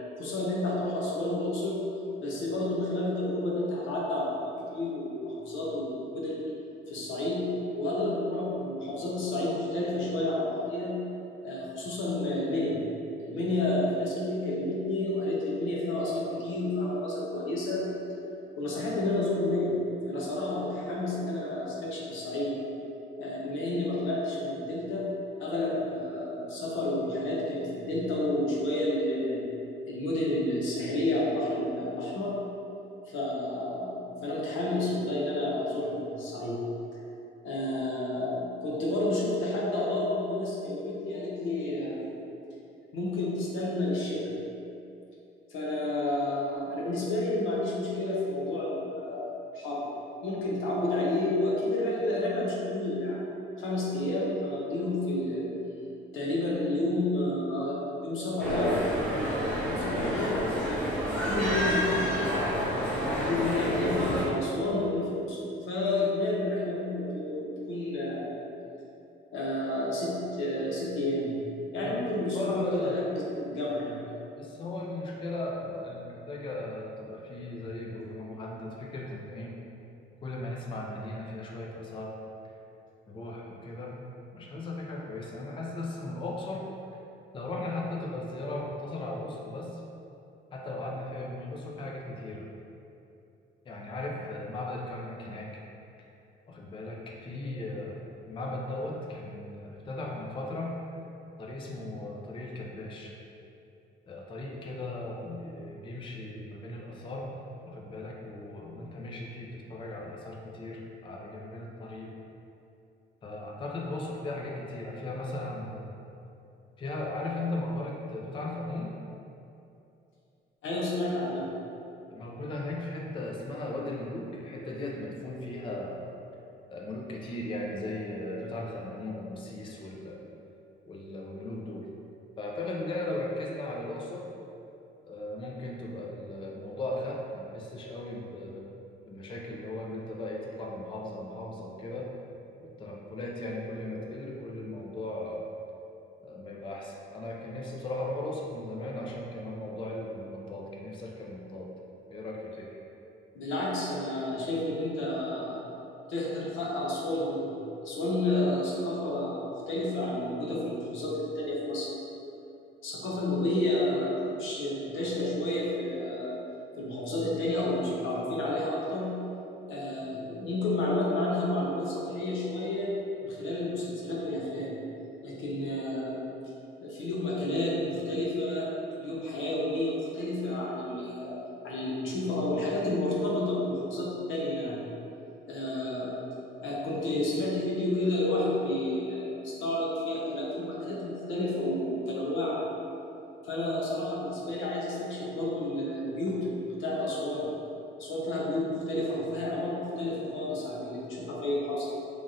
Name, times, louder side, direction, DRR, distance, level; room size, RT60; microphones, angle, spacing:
voice 1, 0.2-1.8 2.2-6.4 6.9-7.4 7.7-11.0 11.4-12.8 13.2-17.9 18.6-19.7 20.1-22.5 23.2-25.1 25.4-29.5 29.9-32.4 33.1-36.6 37.4-42.0 42.9-44.3 45.5-49.8 50.2-53.2 53.6-55.4 56.1-58.8 59.6-60.5 61.1-62.7 63.2-65.4 65.7-68.3 69.3-71.4 71.7-73.0 73.4-74.0 120.6-121.5 153.3-155.6 156.1-157.5 157.8-161.9 162.8-166.4 166.8-169.1 169.7-172.9 173.2-174.7 175.2-176.3 176.8-178.7 179.0-181.3 181.6-184.8 185.5-186.1 186.6-192.6 193.4-197.5 198.0-201.9, left 1 dB, 80° left, -5 dB, 0.7 m, -30 dB
sound 1, 58.4-64.3, equal, 5° left, 0.8 m, -29 dB
voice 2, 72.3-73.0 74.4-79.6 80.2-82.2 83.1-84.0 84.3-86.7 87.3-89.8 90.5-92.5 93.7-95.6 96.5-98.0 98.3-101.1 101.4-103.1 104.1-107.3 107.6-112.1 113.2-116.0 116.8-119.0 122.1-126.0 126.7-130.2 130.9-131.9 132.4-134.3 135.0-138.6 139.1-142.1 142.6-145.4 146.2-151.7 152.1-152.7, left 2 dB, 25° left, -1 dB, 0.4 m, -37 dB
3.1 x 2.4 x 2.6 m, 2.8 s
cardioid pair, 90°, 20 cm